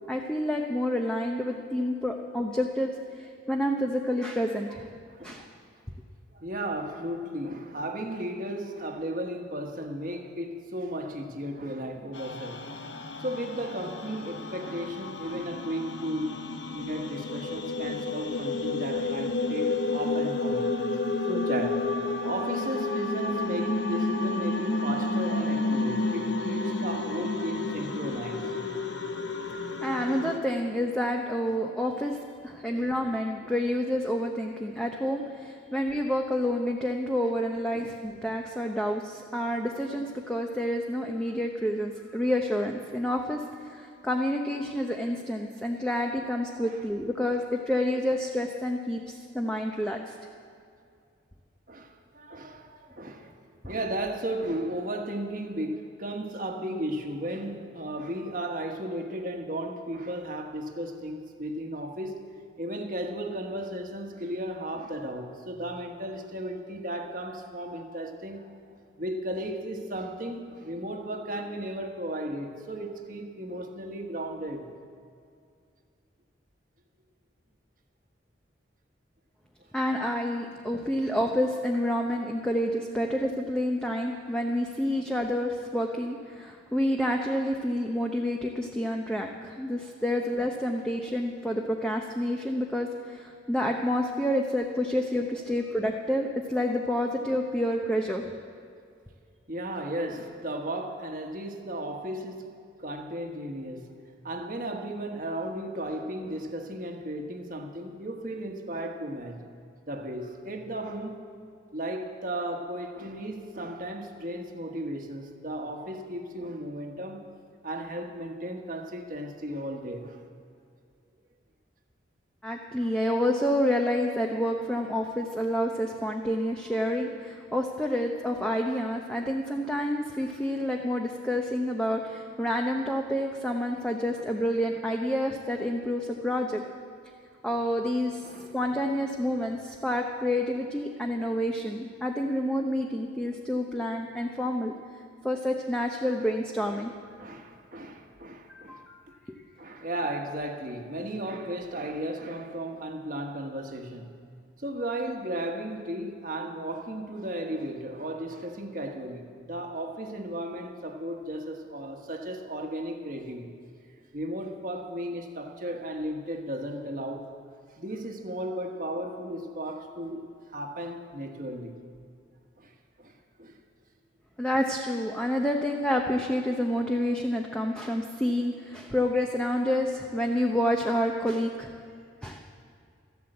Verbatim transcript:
I feel like more aligned with team pro- objectives when I'm physically present. Yeah, absolutely. Having leaders available in person make it so much easier to align ourselves. So with the company expectation, even a quick two minute discussions can stop something that might take half an hour. So chat. Officers' visions making decision making faster and accurate. It keeps the whole team synchronized. And another thing is that uh, office environment reduces overthinking. At home, when we work alone, we tend to overanalyze facts or doubts our decisions because there is no immediate reasons, reassurance. In office, communication is instant and clarity comes quickly because it reduces stress and keeps the mind relaxed. Yeah, that's so true. Overthinking becomes a big issue when uh, we are isolated and don't people have discussed things within office. Even casual conversations clear half the doubts. So the mental stability that comes from interesting with colleagues is something remote work can be never provided. So it's keep emotionally grounded. And I feel office environment encourages better discipline time. When we see each other's working, we naturally feel motivated to stay on track. This, there's less temptation for the procrastination because the atmosphere itself pushes you to stay productive. It's like the positive peer pressure. Yeah, yes, the work energies, the office is contagious. And when everyone around you typing, discussing, and creating something, you feel inspired to match the pace. At the home, like the poetry sometimes drains motivations. The office keeps you momentum and help maintain consistency all day. Exactly. I also realized that work from office allows a spontaneous sharing of spirits of ideas. I think sometimes we feel like more discussing about random topics. Someone suggests a brilliant idea that improves a project. Oh, these spontaneous moments spark creativity and innovation. I think remote meeting feels too planned and formal for such natural brainstorming. Yeah, exactly. Many of best ideas come from unplanned conversation. So while grabbing tea and walking to the elevator or discussing casually, the office environment supports just as, uh, such as organic creativity. Remote work being structured and limited doesn't allow these small but powerful sparks to happen naturally. That's true. Another thing I appreciate is the motivation that comes from seeing progress around us when we watch our colleague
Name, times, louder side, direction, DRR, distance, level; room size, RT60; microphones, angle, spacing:
voice 1, 0.1-4.8 5.2-5.4 29.8-50.1 79.7-98.3 122.4-136.6 137.4-144.7 145.2-146.9 148.5-149.4 174.4-181.7 182.2-182.4, equal, 5° left, 1 dB, 0.8 m, -29 dB
voice 2, 5.1-5.5 6.3-12.6 13.2-16.4 16.7-20.7 21.3-28.6 32.7-32.9 33.4-33.5 37.7-37.9 46.6-46.7 51.7-53.3 53.6-62.2 62.6-68.5 69.0-74.7 84.9-85.0 99.5-102.5 102.8-103.9 104.2-109.4 109.8-111.2 111.7-117.2 117.6-120.2 122.8-122.9 129.2-129.3 129.6-129.7 130.5-130.6 138.2-138.5 146.7-146.8 147.2-148.8 149.6-154.1 154.6-163.5 164.1-167.2 167.8-170.2 170.5-171.8 172.6-172.7 173.0-173.1 173.4-173.5, right 1 dB, 45° right, 3 dB, 1.4 m, -35 dB
sound 1, 12.1-30.4, left 3 dB, 70° left, 0.9 m, -31 dB
14.0 x 11.5 x 7.9 m, 2.3 s
head